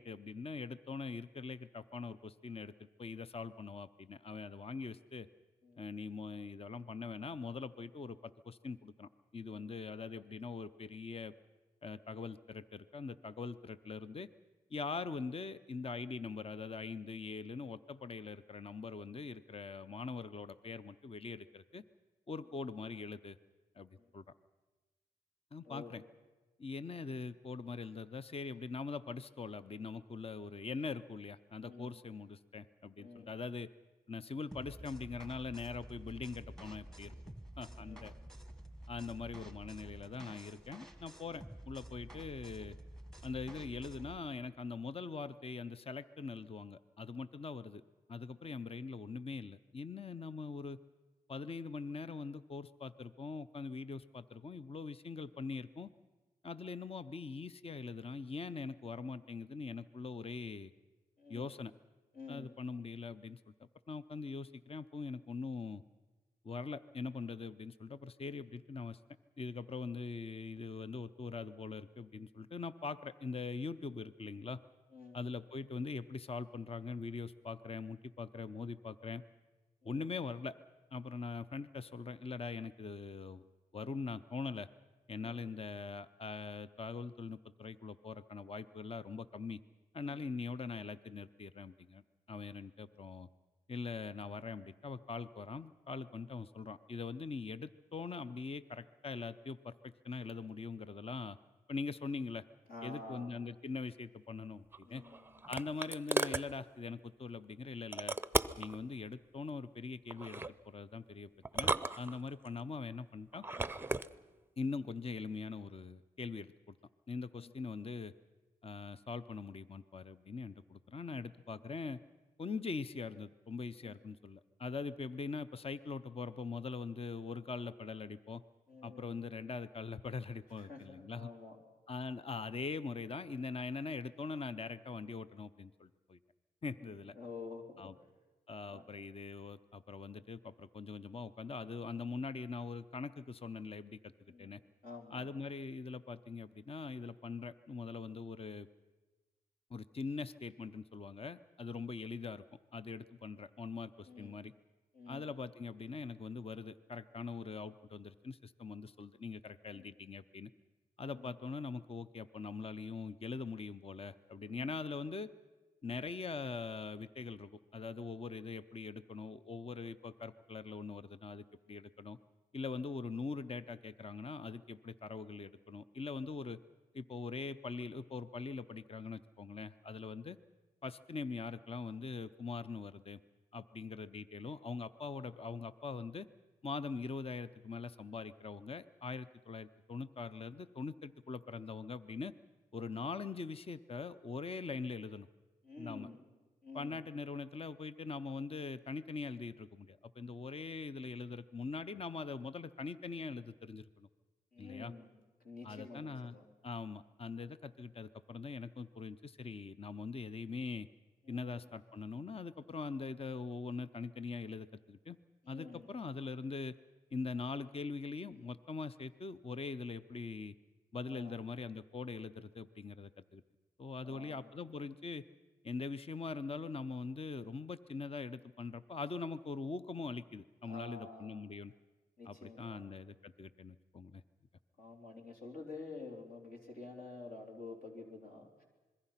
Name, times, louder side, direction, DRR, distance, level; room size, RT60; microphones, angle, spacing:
voice 1, 0.0-2.7 3.0-5.3 5.8-11.3 11.8-14.3 14.7-21.8 22.3-23.4 23.8-24.2 25.5-26.0 26.6-33.7 34.1-37.2 37.6-38.1 38.9-42.8 43.2-47.8 48.1-50.8 51.3-55.9 56.4-60.7 61.3-61.7 62.3-65.8 66.4-69.0 69.4-74.6 75.1-79.2 79.8-80.6 80.9-83.5 83.7-84.7 85.1-89.6 89.9-92.0 92.3-93.3 93.7-101.4 101.7-102.4 102.8-105.0 105.5-108.2 108.6-113.4 114.6-116.8 117.1-118.1 118.6-122.0 122.4-128.4 128.8-131.3 131.9-136.2 136.6-137.1 137.8-137.9 138.5-144.1 144.4-144.6 145.1-148.7 149.7-152.4 152.7-154.5 155.1-160.5 161.0-165.3 165.8-172.2 172.5-176.6 176.9-180.4 180.8-183.2 183.5-186.3 186.6-192.3 192.7-195.3 195.8-196.1 196.7-204.1 204.6-204.9 205.6-206.4 206.6-210.9 211.3-215.2 215.5-216.8 217.1-220.5 220.9-223.4 223.8-225.2 225.6-231.7 232.2-234.2, left 4 dB, 35° left, 14 dB, 0.7 m, -43 dB
voice 2, 25.6-26.0 31.6-32.0 33.0-33.3 37.7-38.1 41.3-41.4 48.4-48.6 61.2-61.5 62.1-62.5 74.9-75.2 79.8-80.1 85.2-85.4 102.7-103.3 104.8-105.3 108.5-108.7 117.3-117.5 123.8-123.9 128.7-129.2 130.6-131.6 137.2-137.9 138.7-138.8 144.3-144.5 144.8-145.3 154.0-154.4 154.9-155.3 159.7-159.9 161.1-161.3 164.5-164.8 195.6-196.2 196.6-197.0 204.5-205.1 205.4-206.4 211.3-211.6 215.5-215.9 221.1-221.4 224.0-224.4 230.7-231.4 232.2-232.8 234.8-238.6, left 3 dB, 65° left, 1 dB, 3.8 m, -50 dB
sound 1, 34.5-44.2, right 1 dB, 5° left, 1.5 m, -51 dB
sound 2, 104.7-106.5 107.9-108.7 110.1-110.5 111.4-112.5 113.3-114.1, right 2 dB, 15° right, 0.6 m, -35 dB
26.0 x 21.5 x 5.8 m, 1.2 s
cardioid pair, 75°, 16 cm